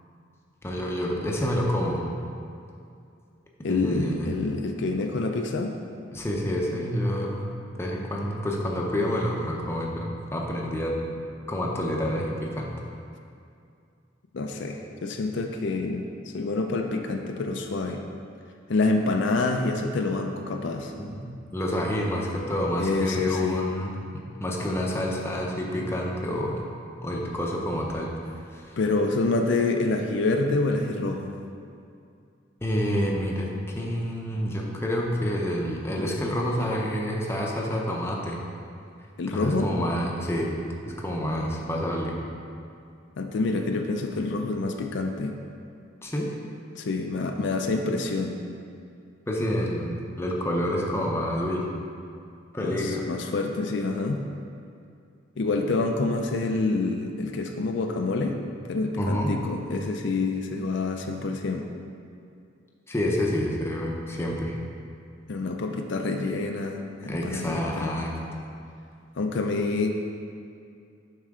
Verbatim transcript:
Yo, yo, yo, ese me lo como. El, el, el que viene con la pizza. Sí, sí, ese. Yo, de vez en cuando, pues cuando pido, bueno, me lo como yo. Aprendí a, como a tolerar el picante. No sé, yo siento que soy bueno para el picante, pero suave. En las empanadas y eso te lo banco capaz. Los ají más que todo, más Eso que sí. un, más que una salsa así picante o, o el coso como tal. Pero eso es más de el ají verde o el ají rojo. Eh, mira que yo creo que el, el- es que el rojo sabe bien, sabe a salsa de tomate. ¿El Entonces como rojo? más, sí, es como más pasable. Antes mira que yo pienso que el rojo es más picante. Sí, Sí, me da, me da esa impresión. pues sí, el, el color es como más, uy, Más, peligro. más fuerte, sí, ajá. Igual te van como hacer el, el que es como guacamole, pero de picantico. Ujú. Ese sí, ese va cien por ciento. Sí, ese sí, ese siempre. En una papita rellena, empanadita. Exacto. Aunque a mí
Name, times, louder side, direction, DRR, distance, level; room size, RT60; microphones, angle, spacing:
voice 1, 0.6-2.1 3.7-4.3 6.1-7.5 7.8-11.0 11.5-12.7 21.0-21.3 21.5-26.6 27.0-28.8 32.6-38.5 39.3-42.2 46.0-46.3 49.3-51.7 52.5-53.1 59.0-59.3 62.9-64.6 67.1-68.1, equal, 15° left, -2 dB, 0.7 m, -28 dB
voice 2, 3.6-5.7 14.3-18.0 18.7-20.9 22.8-23.6 28.8-31.3 39.2-39.7 43.2-45.3 46.7-48.4 52.6-54.2 55.4-58.3 58.6-61.7 65.3-67.9 69.2-69.9, left 3 dB, 65° left, 3 dB, 0.5 m, -27 dB
7.4 x 5.6 x 3.7 m, 2.4 s
head